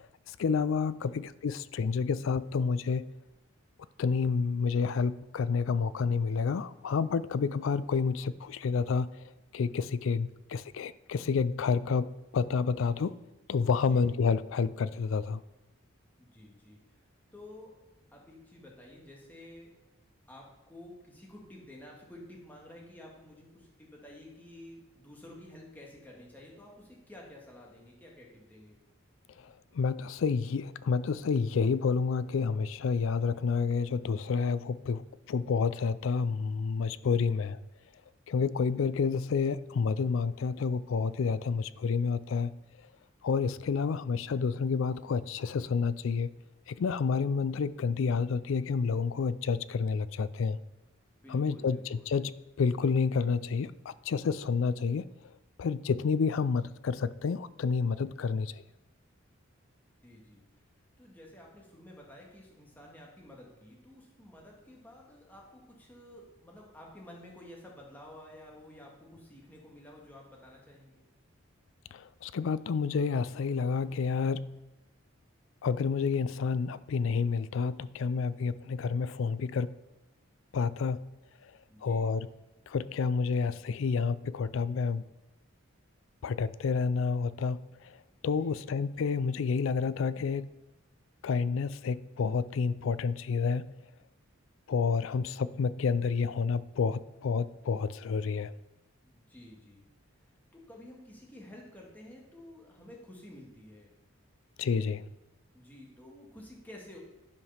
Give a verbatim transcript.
इसके अलावा कभी किसी स्ट्रेंजर के साथ तो मुझे उतनी मुझे हेल्प करने का मौका नहीं मिलेगा। हाँ, बट कभी-कभार कोई मुझसे पूछ लेता था कि किसी के किसी के किसी के घर का पता बता दो, तो वहाँ मैं उनकी हेल्प हेल्प कर देता था। जी, जी। तो आप एक चीज़ बताइए जैसे आपको किसी को टिप देना है, आपसे कोई टिप माँग रहा है कि आप मुझे कुछ टिप बताइए कि दूसरों की हेल्प कैसे करनी चाहिए, तो आप उसे क्या-क्या सलाह देंगे? क्या-क्या टिप देंगे? मैं तो उससे ये मैं तो उससे यही बोलूँगा कि हमेशा याद रखना कि जो दूसरा है वो प वो बहुत ज़्यादा मजबूरी में है। क्योंकि कोई भी अगर किसी से मदद माँगता है तो वो बहुत ही ज़्यादा मजबूरी में होता है। और इसके अलावा हमेशा दूसरों की बात को अच्छे से सुनना चाहिए। एक ना हमारे में अंदर एक गंदी आदत होती है कि हम लोगों को जज करने लग जाते हैं। हमें बिल्कुल, जज बिल्कुल। जज बिल्कुल नहीं करना चाहिए, अच्छे से सुनना चाहिए, फिर जितनी भी हम मदद कर सकते हैं उतनी मदद करनी चाहिए। जी, जी। तो जैसे आपने शुरू में बताया कि इस इंसान ने आपकी मदद की, तो उस मदद के बाद आपको कुछ मतलब आपके मन में कोई ऐसा बदलाव आया हो या आपको कुछ सीखने को मिला हो जो आप बताना चाहेंगे? उसके बाद तो मुझे ऐसा ही लगा कि यार अगर मुझे ये इंसान अभी नहीं मिलता तो क्या मैं अभी अपने घर में फ़ोन भी कर पाता? जी। और फिर क्या मुझे ऐसे ही यहाँ पे कोटा में भटकते रहना होता? तो उस टाइम पे मुझे यही लग रहा था कि काइंडनेस एक बहुत ही इम्पोर्टेंट चीज़ है और हम सब में के अंदर ये होना बहुत, बहुत, बहुत ज़रूरी है। जी, जी। तो कभी हम किसी की हेल्प करते हैं तो हमें खुशी मिलती है। जी, जी। जी, तो वो खुशी कैसे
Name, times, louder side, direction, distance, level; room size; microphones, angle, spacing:
voice 1, 0.3-3.1 4.0-9.2 9.5-13.1 13.5-15.4 29.4-37.6 38.3-42.5 43.2-46.3 46.7-50.6 51.3-52.3 52.6-55.1 55.6-58.6 71.9-74.6 75.6-79.8 80.5-81.1 81.4-81.5 81.8-82.3 82.7-85.0 86.2-88.0 88.2-90.5 91.2-93.7 94.7-98.5 104.6-105.0, left 5 dB, 65° left, 0.4 m, -29 dB
voice 2, 16.2-17.0 17.3-17.8 18.1-19.7 20.3-28.8 37.2-37.4 51.2-52.1 60.0-60.4 61.0-71.0 81.7-82.2 88.2-88.6 99.0-99.9 100.2-103.9 105.5-107.0, left 1 dB, 10° left, 1.7 m, -51 dB
11.0 x 4.9 x 5.6 m
head